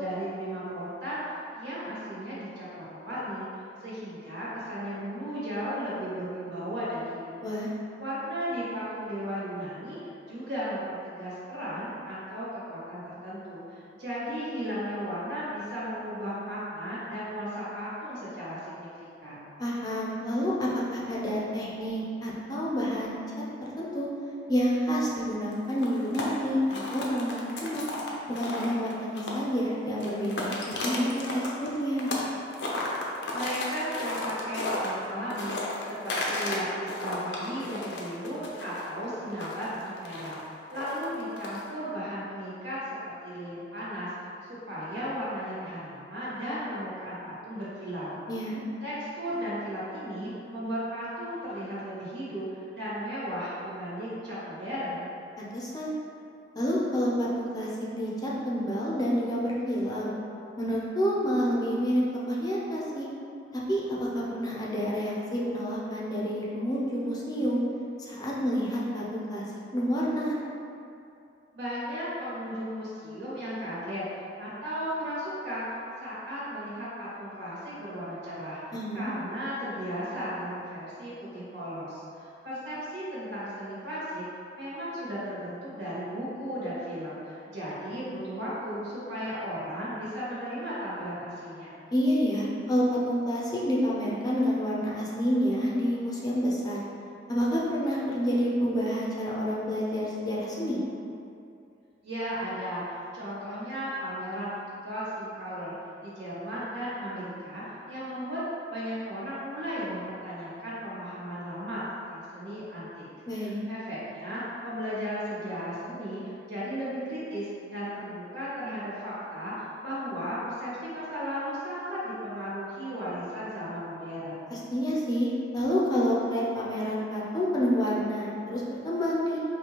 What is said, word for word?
dari memang kota yang aslinya dicap warna-warni, sehingga kesannya dulu jauh lebih berwibawa dan hidup. Wah, Warna di patung dewa Yunani juga mempertegas peran atau kekuatan tertentu. Jadi, hilangnya warna bisa mengubah makna dan nuansa patung secara signifikan. paham. Lalu apakah ada teknik atau bahan cat tertentu yang khas digunakan di Yunani agar mengubah kulit bukan hanya warnanya saja yang berbeda, tapi juga teksturnya? Mereka sering pakai bahan alami seperti lapisan biru biru atau sinambar untuk merah. Lalu dicampur bahan pengikat seperti lilin panas supaya warnanya tahan lama dan permukaan patung berkilau. Ya, Tekstur dan kilap ini membuat patung terlihat lebih hidup dan mewah dibanding cat modern. pantesan. Lalu kalau patung klasik dicat tebal dan juga berkilau, menurutku malah lebih mirip tokoh nyata sih. Tapi apakah pernah ada reaksi penolakan dari pengunjung museum saat melihat patung klasik penuh warna? Banyak pengunjung museum yang kaget atau kurang suka saat melihat patung klasik berwarna cerah Aha. karena terbiasa dengan versi putih polos. Persepsi tentang seni klasik memang sudah terbentuk dari buku dan film, jadi butuh waktu supaya orang bisa menerima tampilan aslinya. Iya ya, kalau patung klasik dipamerkan dengan warna aslinya di museum besar, apakah pernah terjadi perubahan cara orang belajar sejarah seni? Ya, ada. Contohnya pameran Gods in Color di Jerman dan Amerika yang membuat banyak orang mulai mempertanyakan pemahaman lama tentang seni antik. Baik, Efeknya, pembelajaran sejarah seni jadi lebih kritis dan terbuka terhadap fakta bahwa persepsi masa lalu sangat dipengaruhi warisan zaman modern. pastinya sih. Lalu kalau tren pameran patung penuh warna terus berkembang nih,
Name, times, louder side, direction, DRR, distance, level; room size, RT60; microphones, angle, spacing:
voice 1, 0.0-7.4 8.0-18.9 19.2-19.5 33.3-35.7 36.0-40.4 40.7-44.1 44.4-48.2 48.8-55.1 71.5-74.0 74.4-75.6 76.0-78.6 78.9-84.2 84.5-91.8 102.0-104.5 104.8-105.7 106.0-108.4 108.7-113.1 113.4-124.4, equal, 75° right, -9 dB, 1.5 m, -35 dB
voice 2, 19.6-24.1 24.5-27.9 28.3-32.1 48.3-48.6 55.4-55.9 56.5-57.7 58.0-60.1 60.6-63.1 63.5-67.6 68.0-69.4 69.7-70.4 78.7-79.1 91.9-96.8 97.3-100.8 113.3-113.6 124.5-129.4, equal, 20° left, -5 dB, 0.5 m, -28 dB
sound 1, 25.5-29.6 29.9-32.3 32.5-36.6 36.9-41.7, left 2 dB, 75° left, 0.6 m, -34 dB
4.9 x 2.7 x 2.9 m, 2.6 s
head